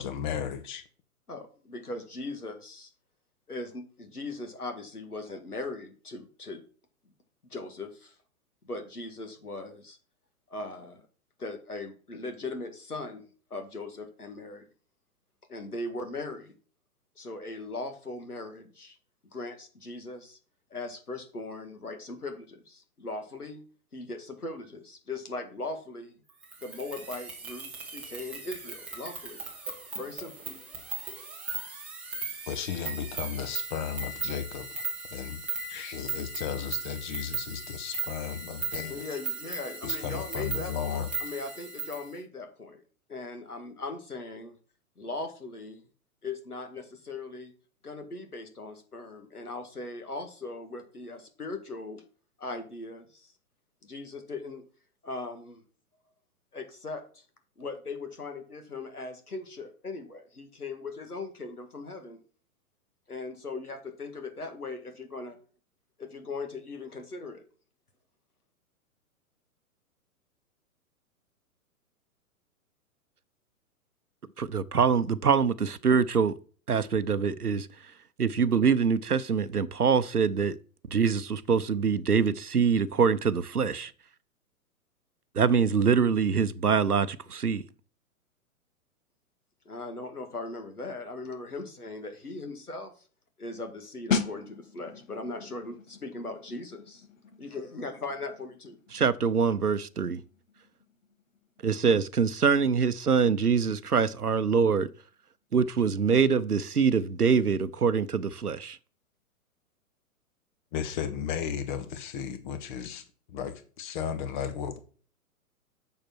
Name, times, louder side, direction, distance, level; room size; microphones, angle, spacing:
voice 1, 0.0-0.8 32.5-34.8 35.1-35.4 35.7-39.0 39.8-41.1 110.7-113.0 113.3-114.8, left 8 dB, 30° left, 1.2 m, -34 dB
voice 2, 1.3-2.9 3.5-6.6 7.5-8.2 8.6-10.0 10.5-11.0 11.4-14.6 15.5-16.5 17.2-19.0 19.3-20.4 20.7-23.6 23.9-26.1 26.6-29.4 29.9-30.3 38.9-42.8 43.1-44.6 45.0-45.8 46.2-47.5 47.8-52.0 52.4-53.3 53.8-54.6 55.0-55.6 56.5-57.0 57.6-62.2 63.1-65.4 66.0-67.4 89.7-92.9 93.4-97.0 97.4-98.7, left 3 dB, 80° left, 1.9 m, -39 dB
sound 1, 26.4-42.1, right 4 dB, 5° right, 0.5 m, -37 dB
voice 3, 74.5-76.3 76.7-77.7 78.2-80.5 80.9-83.9 85.4-87.6 99.0-100.2 101.6-104.9 105.5-108.8, right 6 dB, 85° right, 0.8 m, -24 dB
sound 2, 94.1-104.6 104.9-105.1, left 5 dB, 60° left, 1.1 m, -39 dB
6.9 x 6.7 x 4.4 m
figure-of-eight pair, 115°, 45 cm